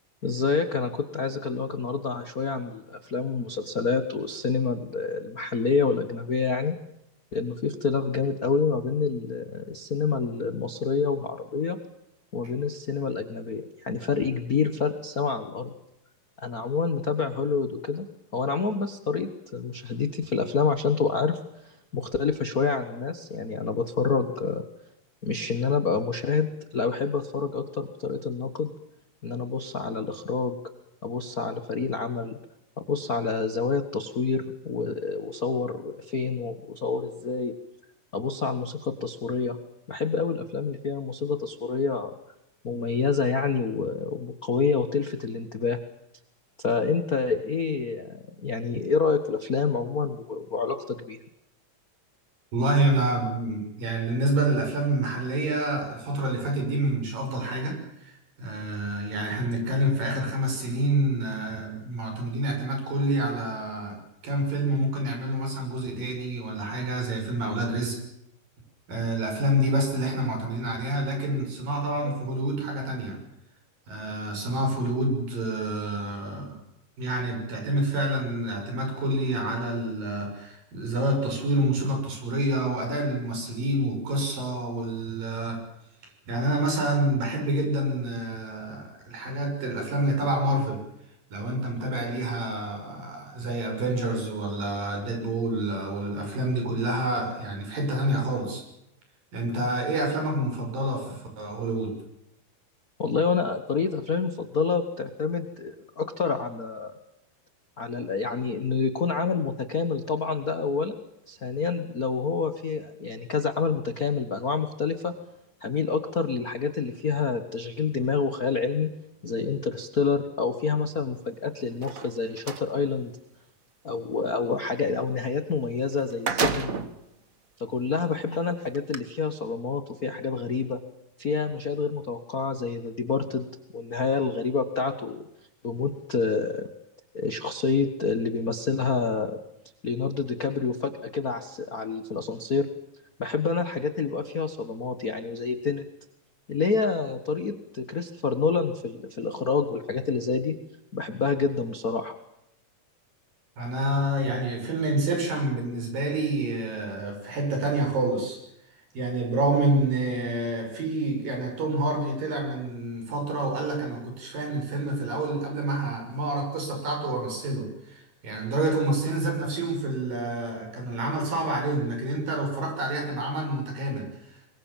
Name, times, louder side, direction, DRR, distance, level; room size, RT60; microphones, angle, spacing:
voice 1, 0.2-6.8 7.3-11.8 12.3-15.7 16.4-18.1 18.3-21.4 21.6-24.6 25.2-28.7 29.2-30.6 31.0-32.4 32.9-37.5 38.1-39.6 39.9-42.1 42.6-45.8 46.6-51.2 103.0-106.9 107.8-110.9 111.3-115.1 115.6-118.9 119.2-123.1 123.8-126.7 127.6-130.8 131.2-133.5 133.7-135.2 135.6-136.7 137.1-139.4 139.8-142.7 143.2-145.8 146.5-150.5 150.9-152.1, left 5 dB, 60° left, 9 dB, 0.9 m, -28 dB
voice 2, 52.5-68.0 68.9-73.2 73.9-76.6 77.0-85.6 86.3-90.8 91.3-98.6 99.3-102.0 153.6-158.4 158.9-174.4, right 1 dB, 80° right, 3 dB, 8.3 m, -28 dB
sound 1, 121.7-122.7 125.5-125.6 125.9-127.0 127.7-127.8 128.7-129.0, right 5 dB, 60° right, 0.8 m, -30 dB
25.5 x 22.0 x 7.4 m, 0.83 s
omnidirectional pair, 3.9 m